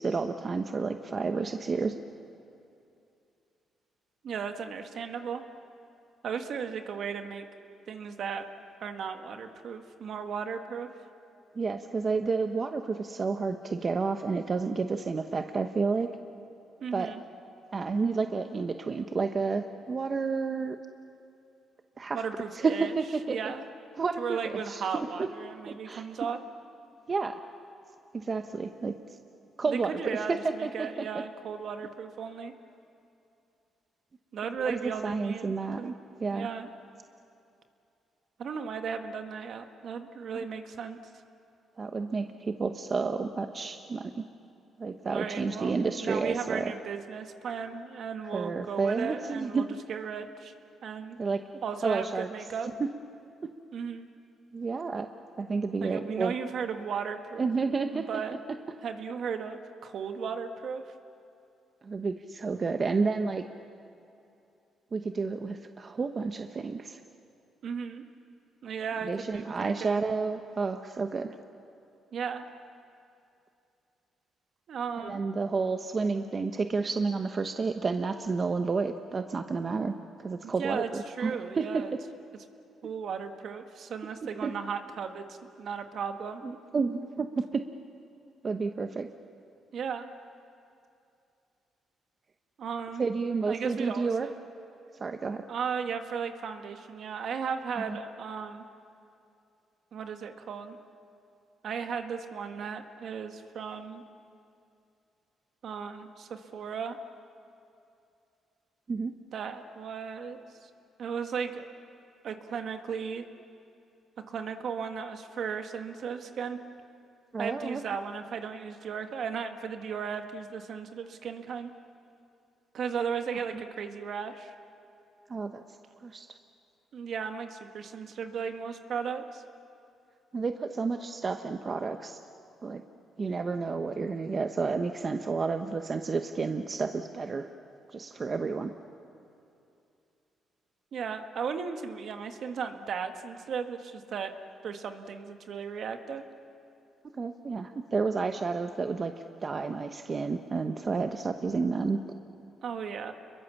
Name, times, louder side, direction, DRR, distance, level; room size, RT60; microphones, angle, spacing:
voice 1, 0.0-2.0 11.5-16.1 16.9-17.1 17.7-20.8 22.0-22.2 22.6-23.4 24.0-24.8 25.2-25.3 25.7-26.0 27.1-27.4 28.1-28.9 29.6-30.9 34.6-35.9 36.2-36.5 40.3-40.4 41.8-44.2 44.8-46.7 48.3-49.6 51.2-51.4 51.8-52.3 52.8-52.9 54.5-55.1 55.4-56.3 57.4-58.1 61.8-63.4 64.9-67.0 69.0-71.3 75.0-81.8 84.4-84.5 86.4-87.6 88.4-89.1 93.0-94.3 95.0-95.4 97.9-98.0 108.9-109.1 117.3-117.8 123.5-123.6 125.3-125.6 126.0-126.4 130.3-132.2 132.6-132.8 133.2-137.5 137.9-138.7 147.1-149.1 149.4-152.0, right 4 dB, 35° right, 7 dB, 1.0 m, -30 dB
voice 2, 4.2-5.4 6.2-7.5 7.9-8.5 8.8-10.9 16.8-17.2 22.1-22.9 23.3-23.6 24.2-26.4 29.7-32.5 34.3-35.9 36.3-36.7 38.4-41.0 45.1-50.5 50.8-51.2 51.6-52.7 53.7-54.1 55.8-57.5 57.9-58.4 58.8-60.8 67.6-68.0 68.6-70.0 72.1-72.5 74.7-75.2 80.4-80.9 81.2-81.9 82.8-86.4 89.7-90.1 92.6-93.1 93.5-94.3 95.5-98.6 99.9-100.8 101.6-104.0 105.6-107.0 109.3-110.7 111.0-111.7 112.2-113.2 114.3-116.6 117.4-121.7 122.7-124.5 126.9-129.4 140.9-144.3 144.6-146.2 152.6-153.1, right 6 dB, 65° right, 6 dB, 1.8 m, -36 dB
30.0 x 22.5 x 7.2 m, 2.6 s
cardioid pair, 90°, 0 cm